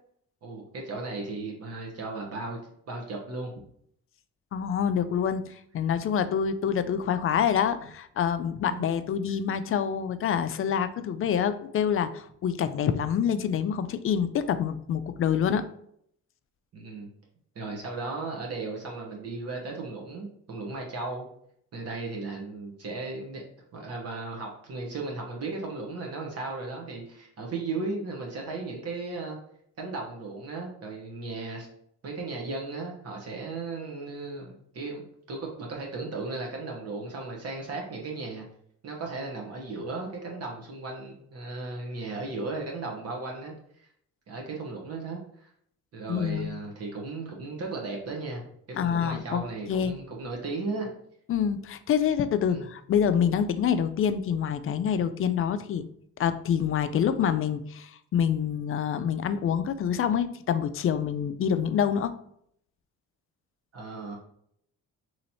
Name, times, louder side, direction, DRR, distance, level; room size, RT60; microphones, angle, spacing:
voice 1, 0.4-2.6 2.9-3.5 6.6-6.8 8.7-8.8 16.7-17.1 17.5-21.2 21.7-23.4 23.7-29.4 29.8-31.7 32.0-38.4 38.8-43.5 44.3-45.5 45.9-48.4 48.7-50.9 52.5-52.7 63.7-64.2, right 3 dB, 55° right, -1 dB, 1.1 m, -36 dB
voice 2, 4.5-15.7 46.1-46.5 48.7-49.4 49.7-50.0 51.3-55.9 56.2-62.1, left 8 dB, 45° left, 11 dB, 0.4 m, -26 dB
3.1 x 2.9 x 4.1 m, 0.69 s
cardioid pair, 90°, 30 cm